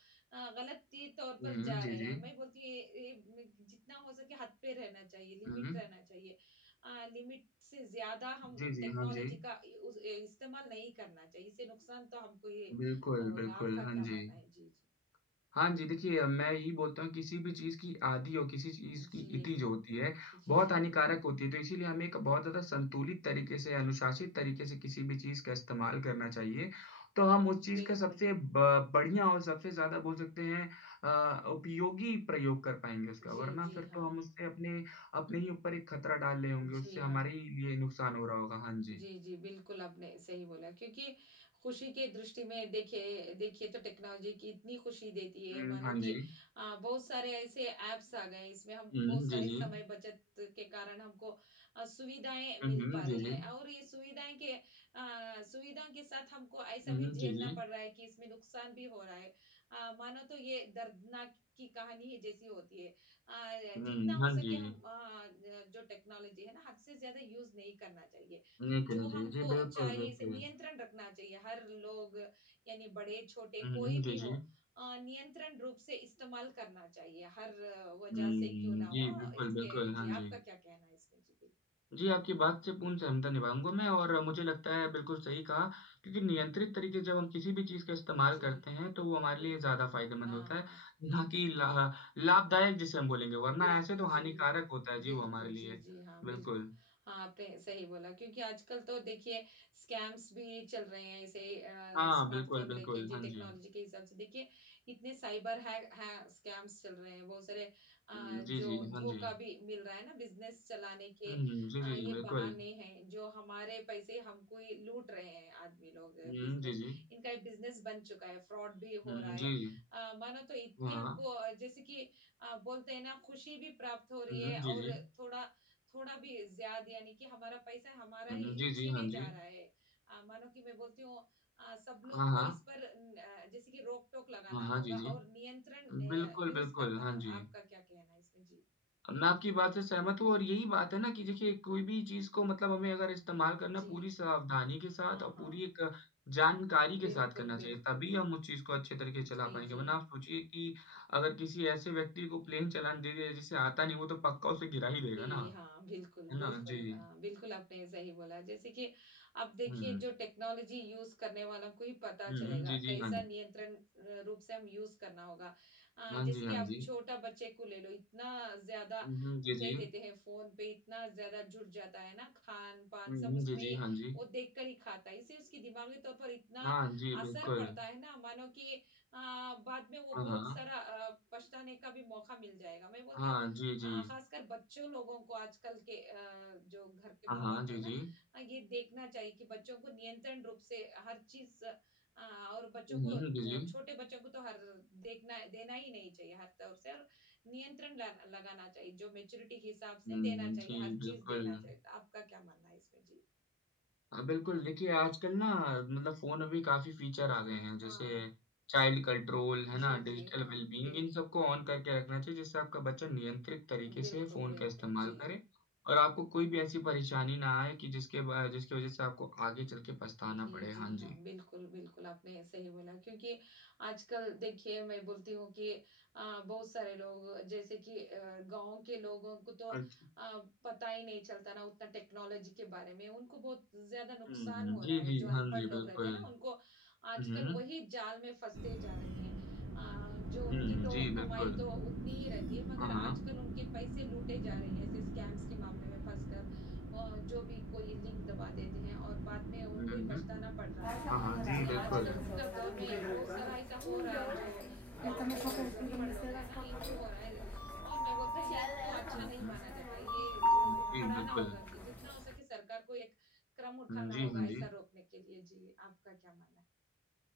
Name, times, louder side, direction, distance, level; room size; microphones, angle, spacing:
voice 1, 0.0-12.7 13.2-14.7 18.9-19.5 20.5-20.8 27.7-28.2 33.2-34.1 36.6-37.3 38.9-61.3 61.6-68.6 68.9-74.4 74.8-81.2 88.4-88.6 89.2-89.5 90.3-90.8 93.4-94.4 95.0-96.5 97.1-129.7 130.1-131.2 131.6-138.6 143.8-144.1 145.1-145.6 147.0-148.0 149.2-150.0 155.1-176.7 177.1-183.4 183.8-191.7 192.2-203.2 207.8-208.2 209.7-211.0 213.9-215.3 220.4-251.0 251.5-266.6, right 2 dB, 45° right, 0.7 m, -47 dB
voice 2, 1.4-2.2 5.5-5.8 8.6-9.4 12.7-14.4 15.5-39.0 45.5-46.3 48.9-49.7 52.6-53.5 56.9-57.6 63.7-64.7 68.6-70.4 73.6-74.4 78.1-80.3 81.9-95.8 96.2-96.7 101.9-103.5 108.1-109.3 111.3-112.5 116.2-117.0 119.0-119.8 120.8-121.2 124.3-125.0 128.3-129.3 132.1-132.5 134.5-135.2 135.9-137.5 139.1-155.5 156.3-157.0 159.7-160.0 162.3-163.2 166.1-166.8 169.0-169.8 173.1-174.2 176.6-177.7 180.1-180.6 183.1-184.1 187.3-188.1 192.9-193.7 200.1-201.7 204.1-208.3 208.7-215.4 215.8-221.1 229.7-229.8 234.3-236.2 237.2-237.6 240.5-241.6 242.8-243.2 249.7-250.2 251.1-252.2 259.1-259.6 260.6-261.5 263.9-264.6, left 3 dB, 60° left, 0.6 m, -36 dB
Far Ocean and Gulls, 238.5-252.4, right 1 dB, 90° right, 0.6 m, -43 dB
sound 1, 250.8-262.4, left 1 dB, 10° left, 0.3 m, -39 dB
2.4 x 2.0 x 2.7 m
head